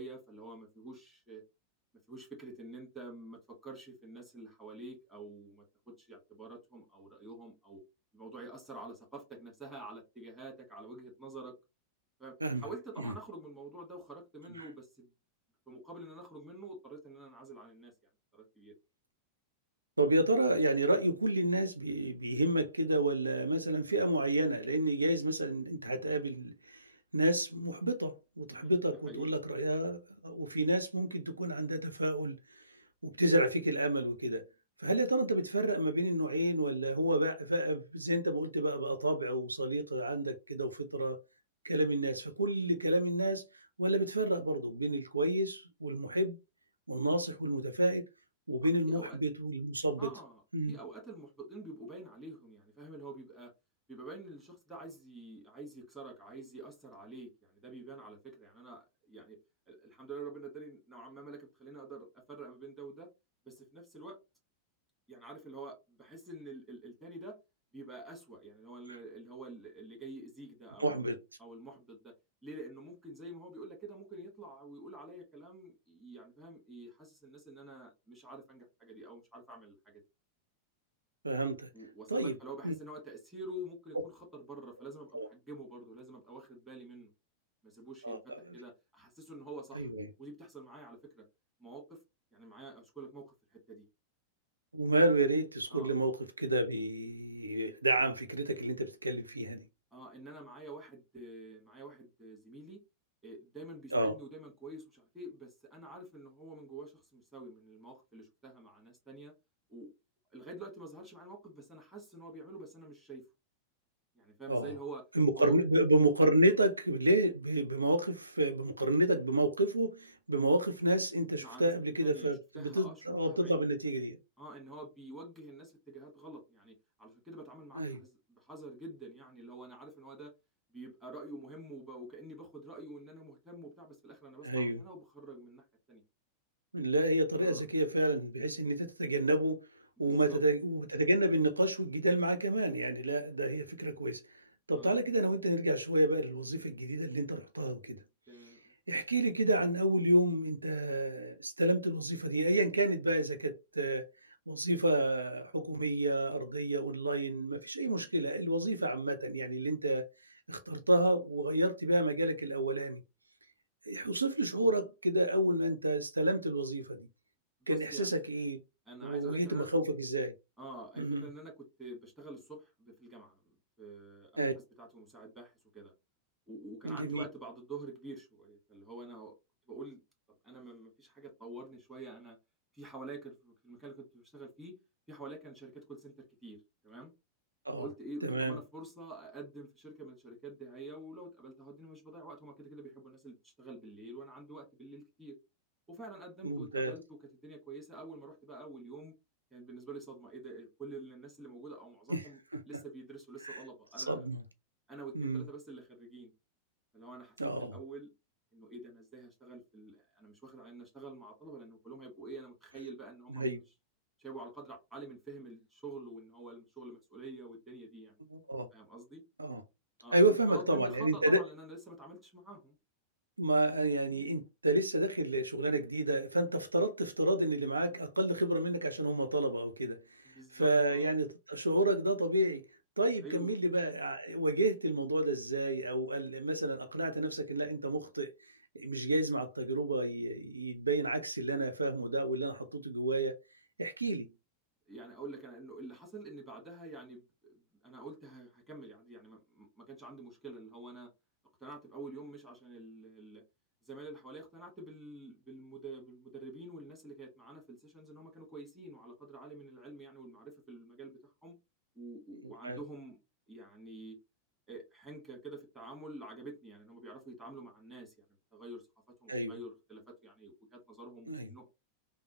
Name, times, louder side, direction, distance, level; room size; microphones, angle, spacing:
voice 1, 0.0-1.4 2.1-7.8 8.1-11.5 12.2-15.1 15.7-17.9 18.3-18.7 28.5-28.7 29.0-29.4 48.6-49.2 50.0-50.4 50.7-53.5 53.9-59.4 59.7-63.1 63.4-64.2 65.1-67.4 67.7-71.1 71.4-72.1 72.4-80.0 81.7-87.1 87.6-89.9 90.2-91.2 91.6-92.0 92.3-93.8 95.7-95.9 99.9-102.8 103.2-109.3 109.7-109.9 110.3-113.2 114.1-115.0 115.4-115.6 121.4-121.7 122.0-123.7 124.4-130.3 130.7-136.0 137.4-137.6 140.0-140.4 144.7-145.0 148.3-148.6 167.7-168.2 168.9-169.7 170.6-174.3 174.8-175.9 176.5-179.3 179.7-180.0 180.4-182.4 182.7-184.8 185.1-186.6 186.8-187.1 187.7-195.4 195.9-199.1 199.5-202.4 202.7-204.3 204.9-206.3 206.9-208.1 208.5-213.6 214.2-218.2 218.7-219.2 220.0-222.8 230.2-231.1 233.2-233.5 244.9-251.1 251.6-253.4 253.8-261.5 261.9-263.2 263.5-264.2 264.7-268.1 268.5-268.8 269.2-271.7, right 2 dB, 10° right, 1.5 m, -48 dB
voice 2, 20.0-32.4 33.0-34.5 34.8-41.2 41.6-43.5 43.8-46.4 46.9-48.0 48.5-50.1 50.5-50.8 68.9-69.0 70.8-71.2 81.2-81.7 82.1-82.3 82.6-82.7 85.1-85.3 88.0-88.4 89.7-90.1 94.7-99.6 103.9-104.2 114.5-114.7 115.2-124.2 127.8-128.0 134.4-134.8 136.7-139.6 140.0-144.4 144.7-148.0 148.9-154.1 154.5-160.0 160.5-163.0 163.9-167.1 167.7-168.6 169.0-170.3 171.0-171.3 174.4-174.5 176.8-177.2 187.7-187.8 188.2-188.6 196.4-196.9 202.1-202.6 203.4-203.6 204.1-204.4 205.2-205.4 207.4-207.8 213.4-213.6 218.3-218.7 219.4-219.6 220.1-221.4 223.4-232.7 233.0-238.3 238.7-243.4 243.8-244.3 262.6-262.8 269.3-269.5 271.3-271.5, right 1 dB, 80° right, 0.3 m, -30 dB
3.4 x 2.0 x 2.7 m
figure-of-eight pair, 90°, 0 cm